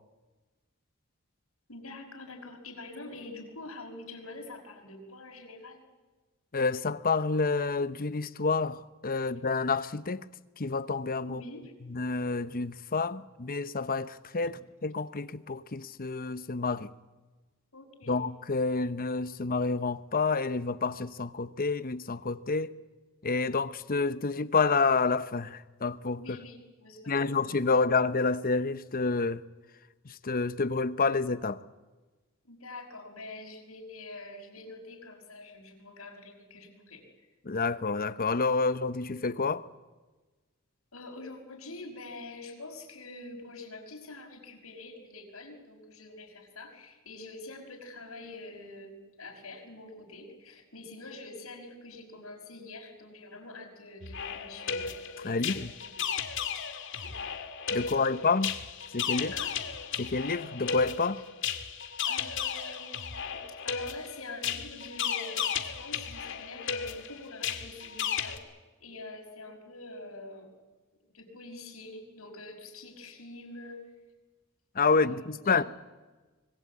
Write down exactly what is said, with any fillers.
D'accord, d'accord. Et par exemple, et du coup, How I Met Your Mother, ça parle de quoi en général? Euh, ça parle euh, d'une histoire euh, d'un architecte qui va tomber amoureux Oui. d'une euh, d'une femme, mais ça va être très, très, très compliqué pour qu'il se, se marie. Ok. Donc, euh, ils ne se marieront pas, elle, elle va partir de son côté, lui de son côté. Et donc, je te, je te dis pas la, la fin. Donc, pour que Oui, oui, mais c'est si pas un grave. jour tu veux regarder la série, je te, je te, je te brûle pas les étapes. D'accord, ben je vais, euh, je vais noter comme ça, je, je vous regarderai dès que je pourrai. D'accord, d'accord. Alors, euh, aujourd'hui, tu fais quoi? Euh, aujourd'hui, ben, je pense que bon, j'ai ma petite sœur à récupérer de l'école, donc je devrais faire ça. Et j'ai aussi un peu de travail euh, à faire de mon côté. Mais sinon, j'ai aussi un livre que j'ai commencé hier, donc j'ai vraiment hâte de, de lire le suivre. Un livre? De quoi il parle? C'est quel livre? Hein? C'est quel livre? De quoi il parle? Euh, alors là, c'est un livre de suspense, il s'appelle euh, Pour impossible. Et euh, c'est un peu euh, de policier, donc euh, tout ce qui est crime. Ah ouais, du Euh, suspense.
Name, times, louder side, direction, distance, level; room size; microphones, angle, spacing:
voice 1, 1.7-5.9 9.1-9.3 11.2-11.7 14.4-14.5 17.7-18.2 26.2-27.4 32.4-37.3 40.9-54.9 55.2-55.8 56.2-56.3 57.0-57.3 57.8-58.1 59.3-59.6 62.1-70.5 71.1-73.8 74.9-75.6, left 2 dB, 80° left, 5.8 m, -46 dB
voice 2, 6.5-10.2 10.6-11.4 11.8-16.9 18.1-22.7 23.2-26.4 27.1-29.4 30.0-31.6 37.4-39.6 55.2-55.7 57.7-58.5 58.9-59.3 60.0-61.2 74.7-75.6, left 4 dB, 45° left, 0.9 m, -29 dB
sound 1, 54.0-68.4, left 7 dB, 60° left, 1.9 m, -35 dB
25.0 x 21.0 x 8.5 m
head